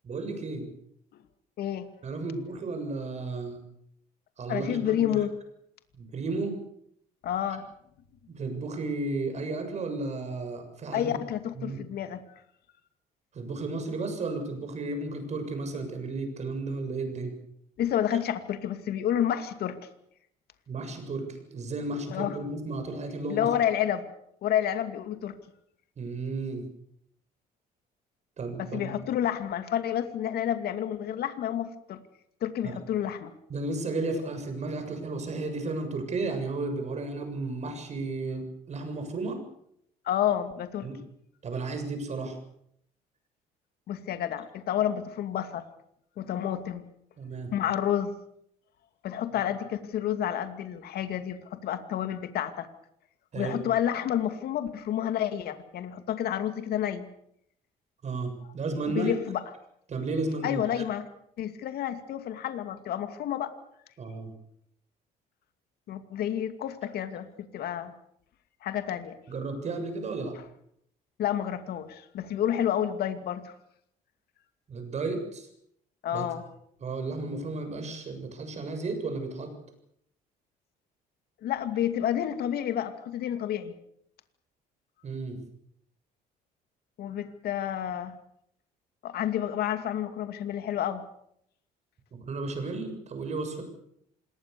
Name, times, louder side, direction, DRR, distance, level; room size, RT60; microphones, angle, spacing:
voice 1, 0.0-0.7 2.0-3.6 4.4-5.2 6.0-6.6 8.3-11.2 11.6-11.8 13.3-17.3 20.7-23.5 26.0-26.6 28.4-28.9 32.6-32.8 33.5-39.4 40.8-40.9 41.4-42.4 47.2-47.5 53.3-53.6 58.0-59.1 59.9-60.6 64.0-64.3 69.3-70.4 74.7-75.5 76.1-76.2 76.8-79.5 85.0-85.4 92.1-93.6, right 3 dB, 40° right, 7 dB, 7.2 m, -33 dB
voice 2, 4.5-5.3 7.2-7.6 10.9-12.2 17.8-19.8 22.1-22.4 23.3-24.0 24.4-25.4 28.6-32.0 32.4-33.3 40.0-40.9 43.9-45.6 46.2-46.8 47.5-48.1 49.0-52.7 53.3-57.1 58.9-59.4 60.4-61.1 61.4-63.5 65.9-67.3 67.5-67.9 68.6-69.2 71.2-73.5 76.0-76.4 81.4-83.7 87.0-88.1 89.0-91.0, left 10 dB, 65° left, 9 dB, 2.5 m, -29 dB
27.0 x 21.0 x 7.0 m, 0.72 s
cardioid pair, 110°, 17 cm